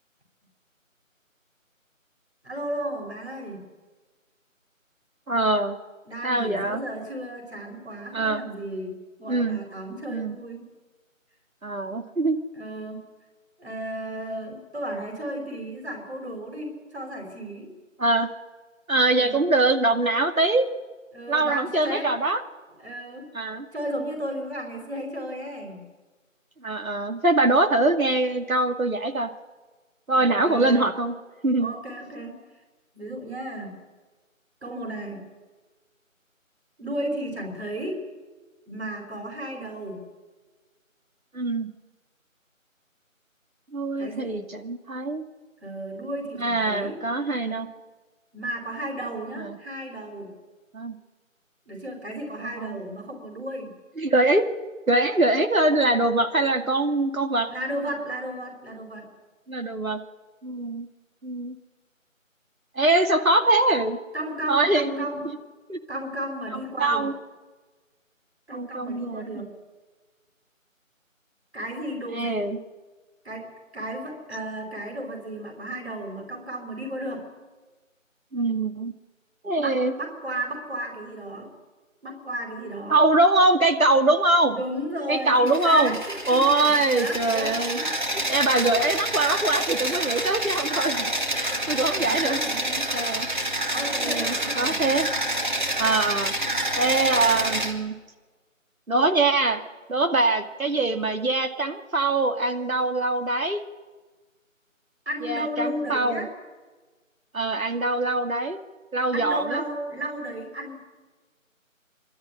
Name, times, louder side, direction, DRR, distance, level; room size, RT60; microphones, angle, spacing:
voice 1, 2.4-3.7 6.1-10.7 12.6-13.1 13.6-17.7 19.1-19.4 21.1-22.1 22.8-23.3 23.7-25.8 30.1-30.9 31.6-32.4 32.9-33.8 34.6-35.3 36.8-38.0 38.7-40.1 44.0-44.5 45.6-47.0 48.3-50.3 51.7-53.7 57.5-59.1 64.1-65.3 65.9-67.1 68.5-69.6 71.5-72.4 73.2-77.3 79.6-81.5 82.0-83.0 84.5-87.9 88.7-88.9 92.0-92.9 93.7-94.9 105.0-106.3 109.1-110.8, right 1 dB, 50° right, 2 dB, 5.1 m, -34 dB
voice 2, 5.3-5.8 6.2-6.8 8.1-8.4 9.3-9.6 10.1-10.4 11.6-12.4 18.0-18.3 18.9-20.7 21.3-22.4 23.3-23.7 26.6-29.3 30.1-31.1 31.4-31.7 41.3-41.7 43.7-45.3 46.3-47.7 49.3-49.6 50.7-51.0 52.4-52.8 54.0-54.5 54.9-57.5 59.5-60.0 60.4-60.9 61.2-61.6 62.8-64.0 64.5-65.1 65.7-65.8 66.8-67.1 68.5-69.4 72.1-72.6 78.3-78.9 79.4-79.9 82.9-84.6 85.1-86.0 86.3-87.8 88.1-92.4 92.9-93.3 94.0-95.1 95.8-96.3 96.8-97.9 98.9-99.6 99.9-103.6 105.2-106.3 107.3-108.6 108.9-109.6, right 2 dB, 80° right, 6 dB, 2.4 m, -23 dB
sound 1, 85.5-97.7, right 1 dB, 35° right, 2.3 m, -28 dB
26.0 x 13.0 x 9.9 m, 1.3 s
figure-of-eight pair, 175°, 41 cm